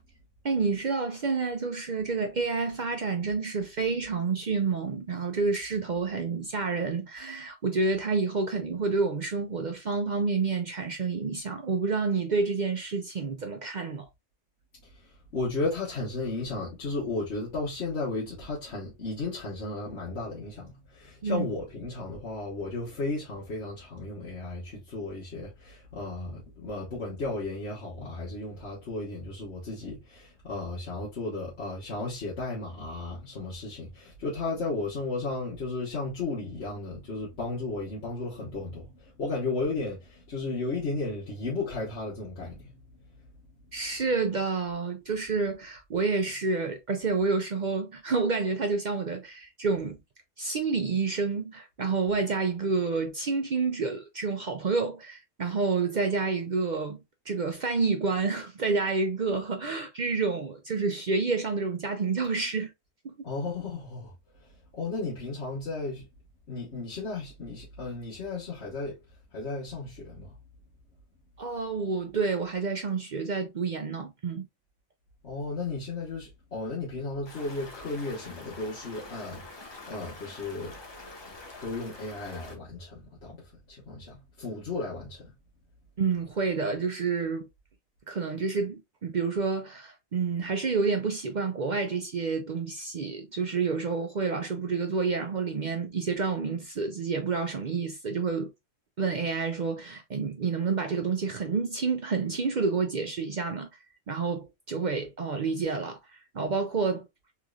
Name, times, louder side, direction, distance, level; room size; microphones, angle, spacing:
voice 1, 0.4-14.1 21.2-21.5 43.7-50.0 50.4-57.0 57.3-62.7 63.0-63.3 71.4-74.5 86.0-87.5 88.1-98.5 99.0-103.7 104.1-106.0 106.3-107.1, right 4 dB, 60° right, 0.4 m, -29 dB
voice 2, 14.8-42.7 63.2-64.1 64.7-66.1 66.5-69.0 69.3-70.3 75.2-80.8 81.6-85.3, left 3 dB, 55° left, 1.5 m, -34 dB
Stream, 77.2-82.6, left 3 dB, 30° left, 0.6 m, -46 dB
3.7 x 3.2 x 2.4 m
omnidirectional pair, 1.4 m